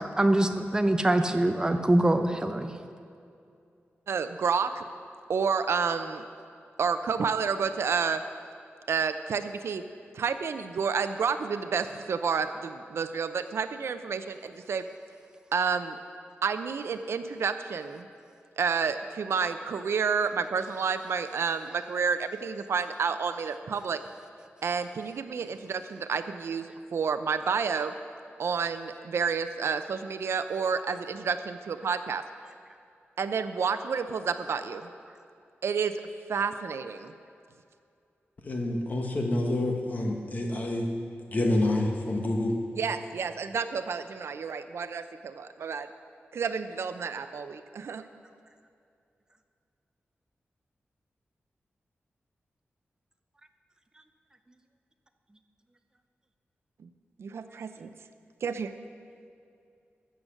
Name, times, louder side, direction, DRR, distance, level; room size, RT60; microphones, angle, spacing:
voice 1, 0.2-2.7, right 1 dB, 15° right, 7 dB, 0.7 m, -24 dB
voice 2, 4.1-4.8 5.3-6.2 6.8-8.2 8.9-9.8 10.1-14.8 15.5-16.0 16.4-18.1 18.6-24.0 24.6-27.9 28.4-32.2 33.2-34.9 35.6-35.9 36.3-37.1 42.8-45.9 46.3-48.0 56.8-56.9 57.2-57.9 58.4-58.7, right 6 dB, 80° right, 9 dB, 0.6 m, -30 dB
voice 3, 38.4-40.9 41.3-42.5, left 1 dB, 40° left, 2 dB, 1.5 m, -27 dB
13.5 x 7.8 x 6.5 m, 2.5 s
wide cardioid pair, 170°, 4 cm